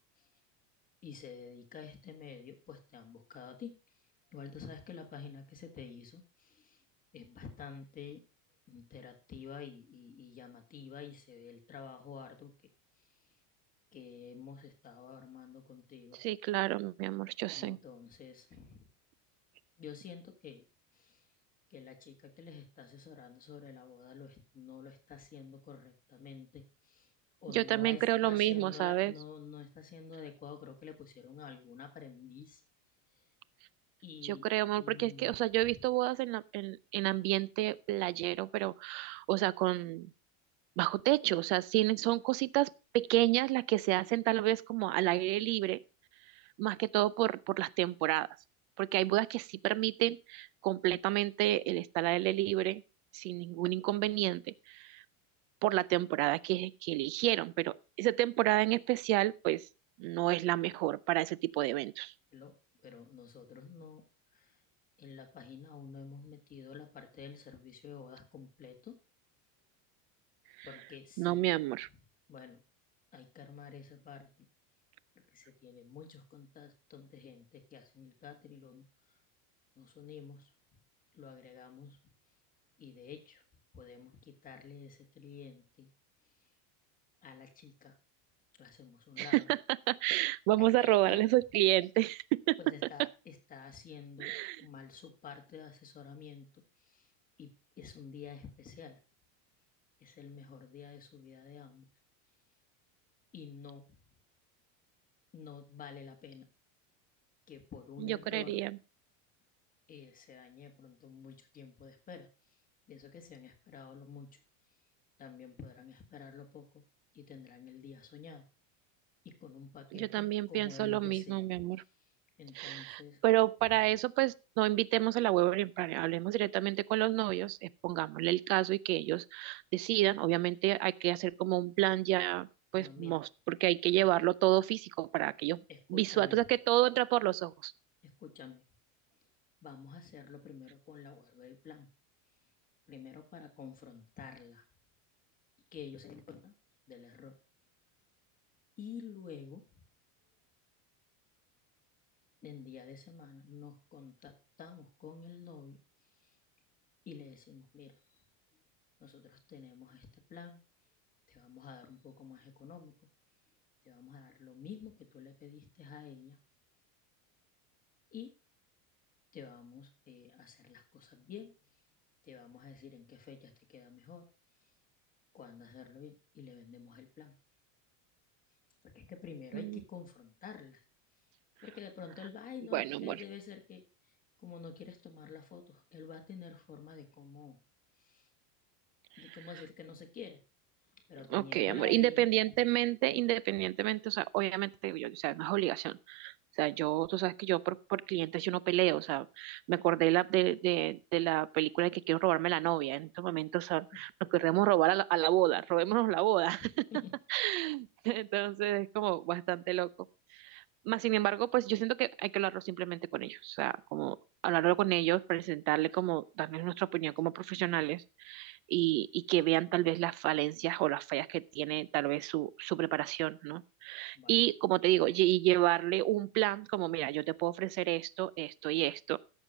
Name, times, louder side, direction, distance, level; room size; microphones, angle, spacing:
voice 1, 1.0-3.7 4.3-6.8 7.1-8.2 8.7-12.5 13.0-13.1 13.9-16.2 17.5-18.9 19.8-20.6 20.9-21.3 21.7-27.1 27.4-32.6 34.0-34.4 34.7-35.4 35.6-35.8 57.2-57.4 62.3-62.5 62.8-64.0 64.3-64.6 65.0-68.9 70.6-71.5 72.3-72.6 73.1-74.3 75.3-78.8 79.8-80.5 81.1-82.0 82.8-83.4 83.7-85.9 87.2-87.9 88.6-89.5 90.6-91.2 92.6-94.3 94.6-96.5 96.8-97.1 97.4-99.0 100.0-101.9 103.3-103.8 105.3-106.5 107.5-108.6 109.9-112.3 112.9-114.4 115.2-116.8 117.1-118.4 119.2-121.6 122.4-123.2 132.7-133.2 135.7-136.4 138.2-138.6 139.6-141.9 142.9-144.6 145.7-146.5 146.9-147.4 148.8-149.6 152.4-155.8 156.2-156.4 157.0-157.9 159.0-160.6 161.3-162.9 163.8-166.4 168.1-168.3 169.3-171.5 172.2-174.2 175.3-177.3 178.9-180.8 181.6-183.8 184.4-187.6 188.0-188.3 189.2-190.4 191.1-192.3 206.6-207.1 224.1-224.4, left 7 dB, 20° left, 1.7 m, -50 dB
voice 2, 16.2-17.8 27.5-29.1 34.2-40.1 40.8-45.8 46.6-48.3 48.8-52.8 53.1-54.4 54.7-55.0 55.6-59.6 60.0-62.1 70.6-70.7 71.2-71.9 89.2-89.6 89.9-92.6 94.2-94.6 108.0-108.8 119.9-121.8 122.5-132.5 132.7-135.6 135.9-137.7 179.5-179.8 182.7-183.2 189.3-189.4 191.3-206.8 207.3-209.9 210.3-214.2 214.4-229.2, right 17 dB, 50° right, 0.5 m, -30 dB
11.0 x 7.4 x 5.2 m
supercardioid pair, 160°, 43 cm